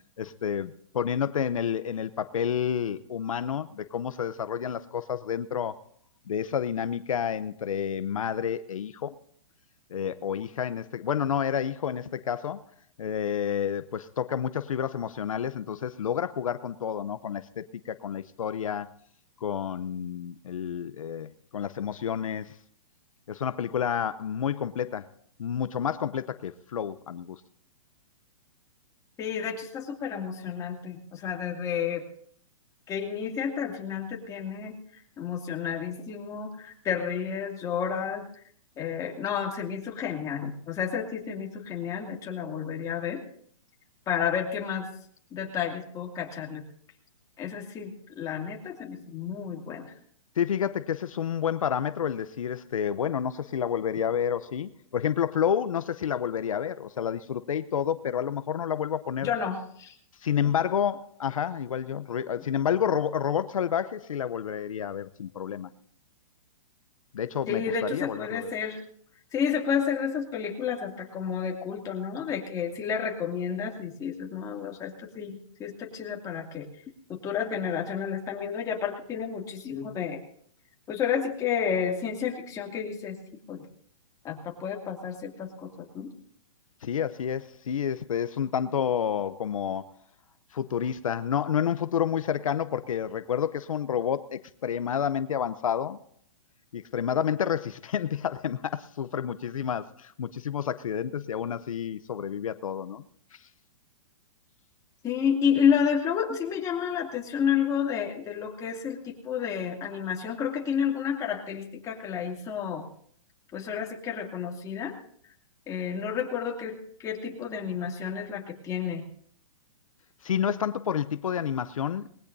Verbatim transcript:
este, poniéndote en el, en el papel humano de cómo se desarrollan las cosas dentro de esa dinámica entre madre e hijo, eh, o hija en este, bueno, no, era hijo en este caso, eh, pues toca muchas fibras emocionales, entonces logra jugar con todo, ¿no? Con la estética, con la historia, con, el, eh, con las emociones. Es una película muy completa, mucho más completa que Flow, a mi gusto. Sí, de hecho está súper emocionante, o sea, desde que inicia hasta el final te tiene emocionadísimo, te ríes, lloras, eh, no, se me hizo genial, o sea, esa sí se me hizo genial, de hecho la volvería a ver, para ver qué más detalles puedo cacharle, esa sí, la neta se me hizo muy buena. Sí, fíjate que ese es un buen parámetro, el decir, este, bueno, no sé si la volvería a ver o sí. Por ejemplo, Flow, no sé si la volvería a ver, o sea, la disfruté y todo, pero a lo mejor no la vuelvo a poner. Yo no. Sin embargo, ajá, igual yo. Sin embargo, Ro Robot Salvaje sí la volvería a ver sin problema. De hecho, sí, me gustaría de hecho se puede hacer, sí, se puede hacer de esas películas hasta como de culto, ¿no? De que sí le recomiendas y sí dices, no, o sea, esta sí, sí está chida para que futuras generaciones la están viendo, y aparte tiene muchísimo de, pues ahora sí que ciencia ficción que dices, sí, pues, hasta puede pasar ciertas cosas, ¿no? Sí, así es, sí, este, es un tanto como futurista, no, no en un futuro muy cercano, porque recuerdo que es un robot extremadamente avanzado, y extremadamente resistente, además, sufre muchísimas, muchísimos accidentes y aún así sobrevive a todo, ¿no? Sí, y lo de Flow sí me llama la atención algo de, de lo que es el tipo de animación. Creo que tiene alguna característica que la hizo, pues ahora sí que reconocida. Eh, no recuerdo qué, qué tipo de animación es la que tiene. Sí, no es tanto por el tipo de animación,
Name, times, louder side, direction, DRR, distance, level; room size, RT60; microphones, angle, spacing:
voice 1, 0.2-5.8 6.3-9.1 9.9-12.6 13.0-18.9 19.4-22.5 23.3-25.1 25.4-27.4 50.4-59.3 60.2-65.7 67.1-68.5 86.8-89.9 90.5-96.0 96.7-103.0 103.3-103.5 120.2-122.1, left 8 dB, 85° left, 13 dB, 0.8 m, -29 dB
voice 2, 29.2-32.1 32.9-38.2 38.8-43.2 44.1-44.9 45.3-46.6 47.4-49.9 59.2-59.9 67.5-68.8 69.3-76.7 77.1-80.2 80.9-83.2 83.5-83.6 84.2-86.1 105.0-112.9 113.5-114.9 115.7-119.0, left 7 dB, 20° left, 1 dB, 2.6 m, -30 dB
20.0 x 19.0 x 2.7 m, 0.62 s
hypercardioid pair, 145°, 17 cm